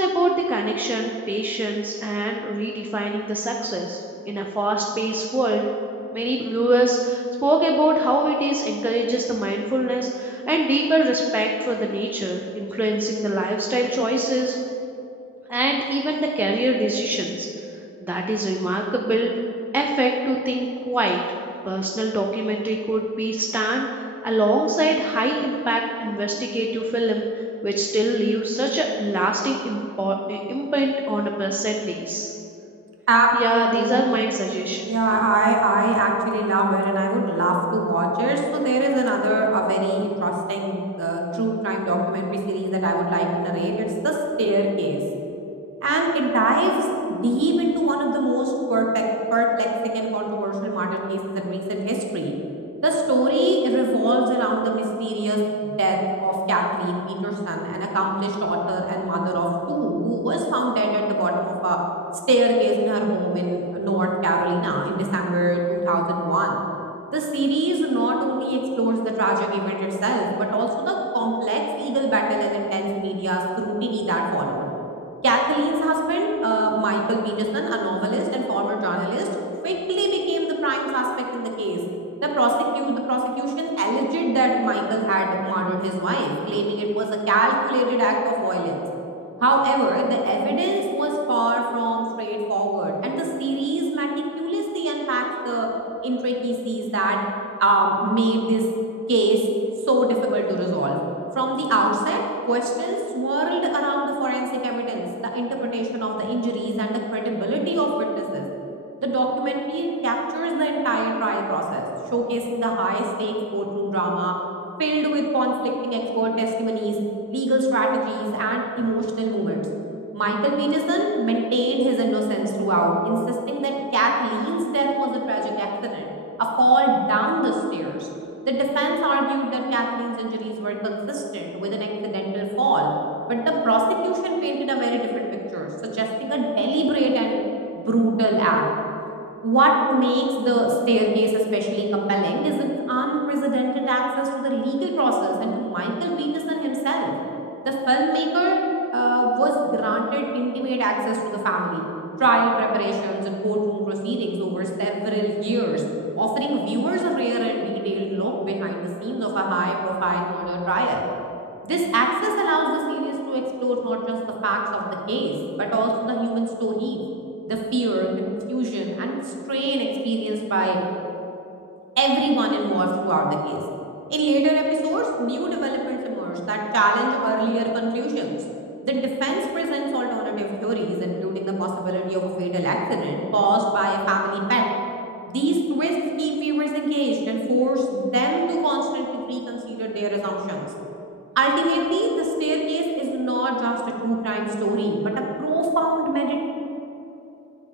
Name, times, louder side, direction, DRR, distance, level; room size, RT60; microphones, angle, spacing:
voice 1, 0.0-5.7 6.1-14.6 15.5-17.5 18.0-19.3 19.7-21.2 21.7-27.2 27.6-32.3 33.3-34.9, right 1 dB, 10° right, 0 dB, 0.3 m, -23 dB
voice 2, 34.9-45.0 45.8-49.0 49.3-52.3 52.8-61.8 62.3-66.6 67.1-74.7 75.2-79.3 79.6-81.8 82.2-88.8 89.4-95.7 96.0-97.2 97.6-98.6 99.1-99.4 99.9-101.0 101.3-108.5 109.0-114.3 114.8-117.0 117.3-119.6 120.1-126.1 126.4-128.1 128.4-132.9 133.3-135.3 135.5-137.4 137.7-138.6 139.4-147.1 147.6-148.6 148.9-151.8 152.2-155.8 156.2-161.0 161.6-167.0 167.5-169.2 169.5-170.8 172.0-173.6 174.1-178.4 178.8-184.6 185.3-190.7 191.4-196.4, right 2 dB, 60° right, 3 dB, 0.8 m, -23 dB
10.0 x 5.2 x 3.4 m, 2.8 s
head